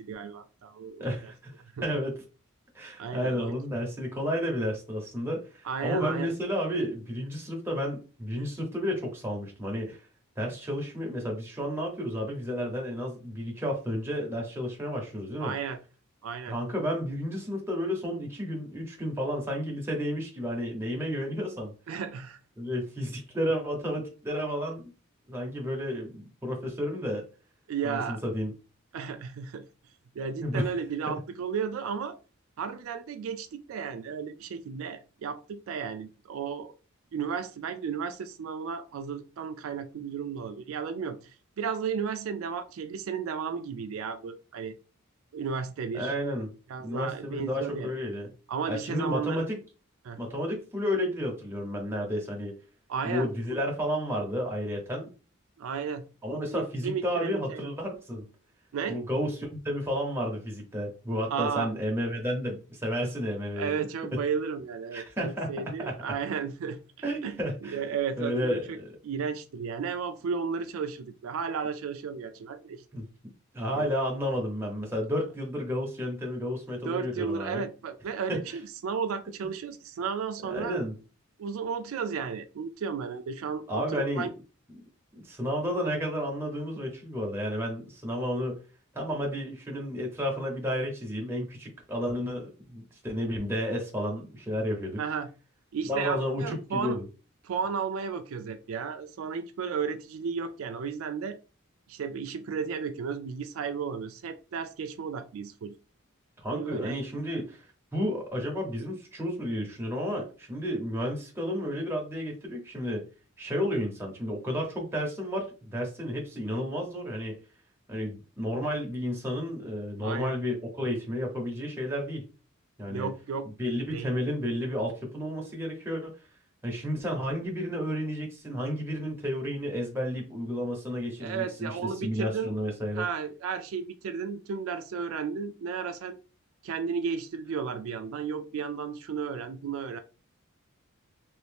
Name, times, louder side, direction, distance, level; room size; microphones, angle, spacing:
voice 1, 0.0-1.3 1.8-1.9 3.0-3.5 5.6-6.3 15.4-15.8 16.2-16.6 21.9-22.4 27.7-28.2 28.9-29.7 30.2-32.2 32.6-36.7 37.1-44.7 45.3-46.1 46.7-47.9 48.5-49.5 50.0-50.2 52.9-53.3 55.6-56.0 56.3-57.7 58.7-59.0 61.3-61.7 63.5-66.8 67.2-68.8 69.0-72.8 73.7-73.9 76.8-80.8 81.4-84.3 95.0-95.3 95.7-97.0 97.4-101.4 101.9-105.8 106.5-107.0 120.0-120.4 122.9-123.5 123.9-124.1 131.2-132.5 132.9-136.2 136.6-140.0, right 6 dB, 75° right, 0.4 m, -34 dB
voice 2, 1.0-1.5 1.8-2.2 2.7-10.0 10.4-15.5 16.5-21.7 22.6-24.8 25.3-27.2 27.8-28.5 30.4-30.7 31.1-31.2 45.9-46.5 46.8-48.3 48.7-49.6 50.2-52.6 53.0-55.1 56.2-58.2 58.9-63.9 64.1-64.2 64.9-65.5 65.8-65.9 67.0-67.8 68.2-68.9 72.9-73.0 73.5-77.6 78.3-78.4 80.5-80.9 83.7-84.3 85.2-88.6 88.9-95.0 95.8-97.0 106.4-107.7 107.9-113.1 113.4-117.4 117.9-122.2 122.8-123.1 123.6-126.1 126.6-131.7 132.0-133.0, equal, 10° right, 0.9 m, -32 dB
3.0 x 2.7 x 3.4 m
head